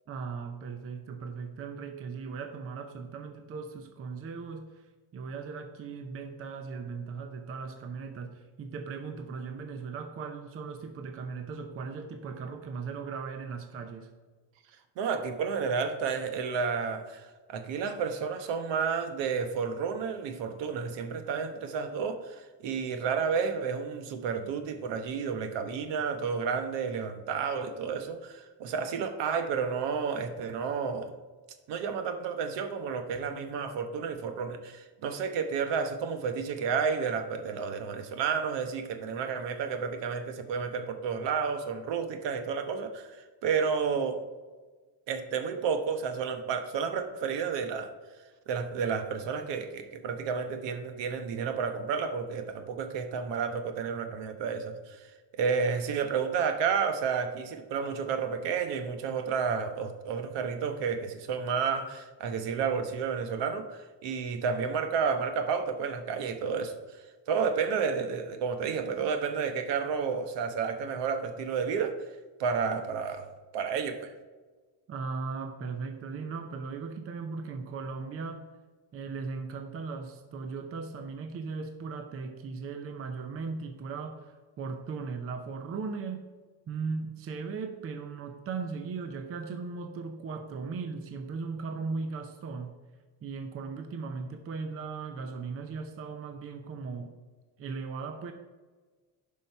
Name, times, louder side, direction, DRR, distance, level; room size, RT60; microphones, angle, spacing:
voice 1, 0.1-4.8 5.1-14.1 74.9-78.5 78.9-86.3 86.7-92.7 93.2-97.1 97.6-98.3, right 4 dB, 30° right, 6 dB, 0.6 m, -38 dB
voice 2, 15.0-31.1 31.7-44.2 45.1-47.9 48.5-55.0 55.4-66.8 67.3-72.0 72.4-74.1, right 6 dB, 65° right, 7 dB, 1.1 m, -31 dB
10.5 x 5.5 x 4.5 m, 1.3 s
cardioid pair, 165°, 46 cm